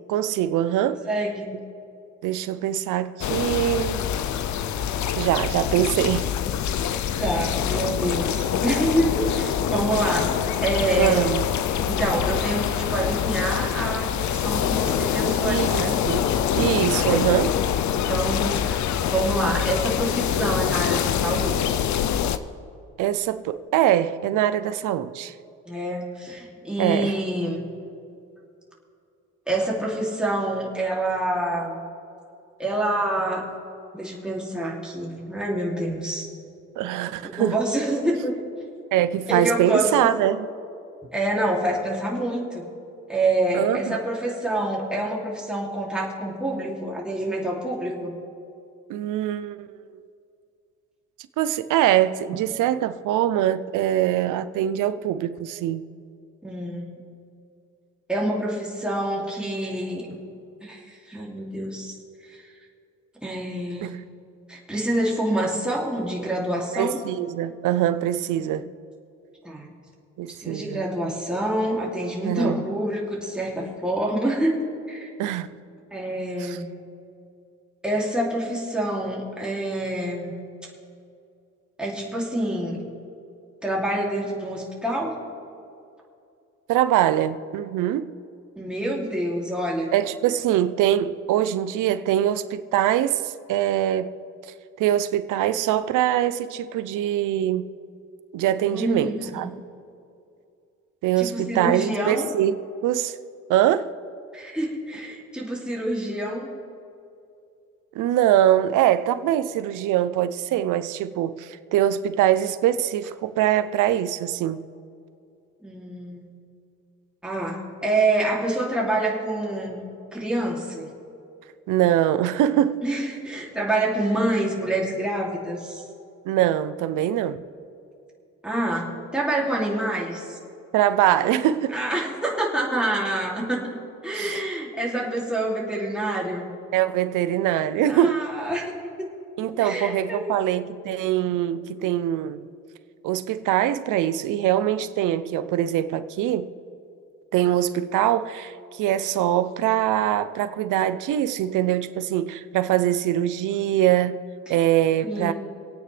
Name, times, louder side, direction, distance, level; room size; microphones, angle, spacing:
voice 1, 0.1-1.0 2.2-4.0 5.2-6.3 10.9-11.5 15.5-16.3 16.5-17.5 23.0-25.3 26.8-27.2 36.8-37.6 38.9-40.4 43.5-44.0 48.9-49.7 49.9-50.0 51.4-55.9 63.8-64.0 66.7-68.7 70.2-70.8 72.3-72.6 75.2-75.5 76.4-76.6 86.7-88.1 89.9-94.1 94.8-97.7 98.3-99.5 101.0-102.5 102.8-103.1 103.5-103.9 107.9-114.6 121.7-122.8 126.3-127.4 130.7-131.8 134.2-134.4 136.7-138.2 139.4-142.5 143.0-146.5 147.3-154.2 154.5-155.3, right 12 dB, 90° right, 0.7 m, -23 dB
voice 2, 1.1-1.5 7.2-11.2 11.9-16.0 16.9-17.4 17.9-21.8 25.7-27.6 29.5-31.8 32.6-33.4 33.9-36.3 37.4-38.3 39.3-40.3 41.1-42.6 43.1-48.1 56.4-56.9 58.1-60.2 60.6-60.8 61.0-62.0 62.3-62.5 63.2-63.9 64.5-67.0 69.4-69.7 70.4-75.1 75.9-76.7 77.8-80.3 81.8-82.8 83.6-85.2 88.6-89.9 98.7-99.5 101.2-102.3 104.3-106.5 115.6-116.4 117.2-119.8 120.1-120.9 122.8-125.8 128.4-130.4 131.7-136.5 137.8-138.6 139.0-139.1 139.6-140.4 141.8-141.9 154.5-154.6 155.0-155.3, right 1 dB, 5° right, 2.8 m, -27 dB
sound 1, 3.2-22.4, left 9 dB, 70° left, 0.7 m, -25 dB
26.5 x 9.0 x 3.4 m
cardioid pair, 90°, 30 cm